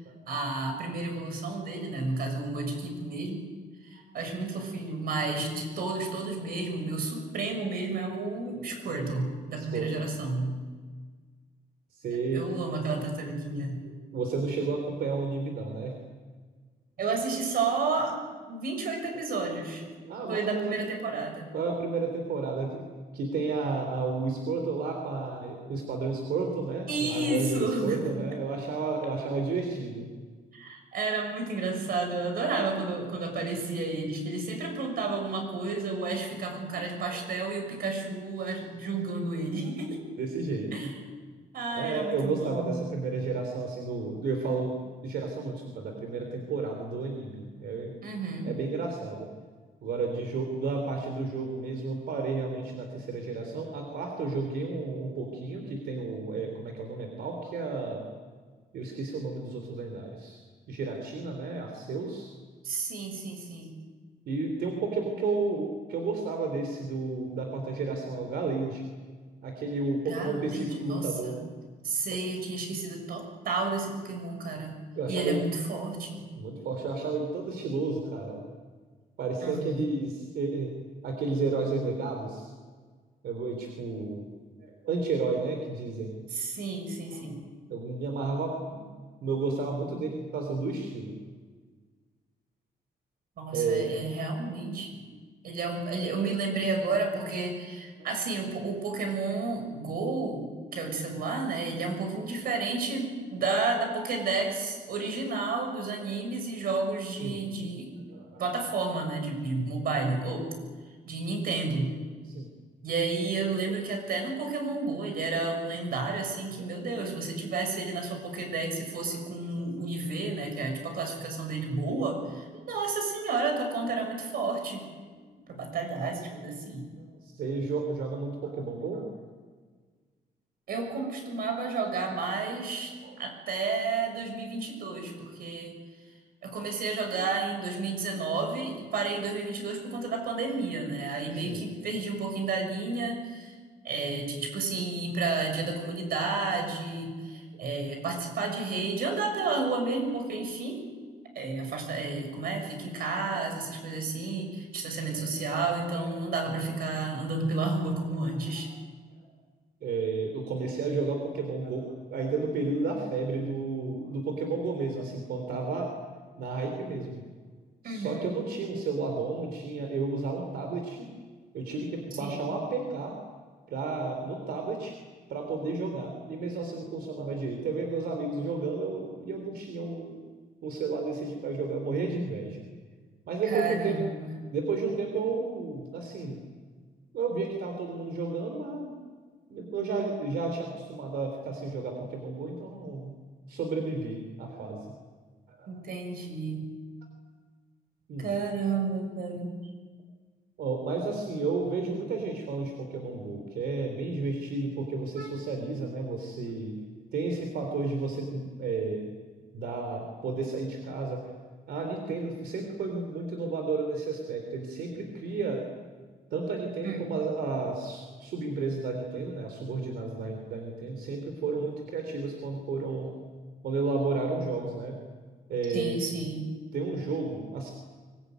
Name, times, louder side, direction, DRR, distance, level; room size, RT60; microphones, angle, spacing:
voice 1, 0.3-3.5 3.8-10.6 12.3-13.8 17.0-18.2 18.5-19.9 20.3-21.5 26.9-28.1 30.5-40.0 40.7-41.0 41.5-42.7 48.0-48.5 62.6-63.7 70.1-71.5 71.8-74.8 75.1-76.2 79.4-79.9 86.3-87.4 93.4-95.0 95.4-107.9 108.4-110.5 111.1-111.9 112.8-124.9 125.5-126.9 130.7-135.7 136.4-143.6 143.8-150.8 151.3-158.7 167.8-168.4 172.2-172.5 183.5-184.4 195.7-196.7 198.2-199.5 205.2-205.3 216.8-217.1 225.7-226.5, right 3 dB, 65° right, 4 dB, 6.7 m, -31 dB
voice 2, 9.6-9.9 11.9-12.4 13.8-16.0 19.3-19.5 20.0-20.8 21.1-21.2 21.5-22.8 23.1-30.1 36.7-36.8 39.4-39.7 40.2-40.7 41.7-44.7 45.0-47.9 48.4-49.3 49.8-58.0 58.7-60.4 60.7-62.3 64.3-68.8 69.4-71.4 72.1-72.2 75.0-75.4 76.4-78.4 79.2-80.7 81.0-82.5 83.2-84.3 84.6-86.2 87.1-87.2 87.7-88.9 89.2-91.2 93.5-93.9 98.0-98.1 107.2-108.4 112.2-112.5 116.6-117.0 119.1-119.2 119.6-119.7 122.7-122.8 125.2-125.3 127.2-129.1 133.0-133.2 137.1-137.3 138.1-138.2 141.3-141.6 151.6-152.4 155.1-155.3 158.3-158.7 159.8-165.9 166.4-167.2 167.8-171.1 171.5-173.2 173.7-174.9 175.3-180.2 180.6-182.7 183.3-184.0 184.5-186.4 187.1-188.9 189.5-193.1 193.5-194.9 195.5-195.7 198.1-198.3 200.6-206.8 207.1-209.1 209.5-211.3 211.7-215.7 216.3-223.2 223.6-225.0 225.5-226.0 226.7-227.7, right 4 dB, 90° right, 3 dB, 3.7 m, -32 dB
24.0 x 22.0 x 9.4 m, 1.5 s
wide cardioid pair, 170°, 16 cm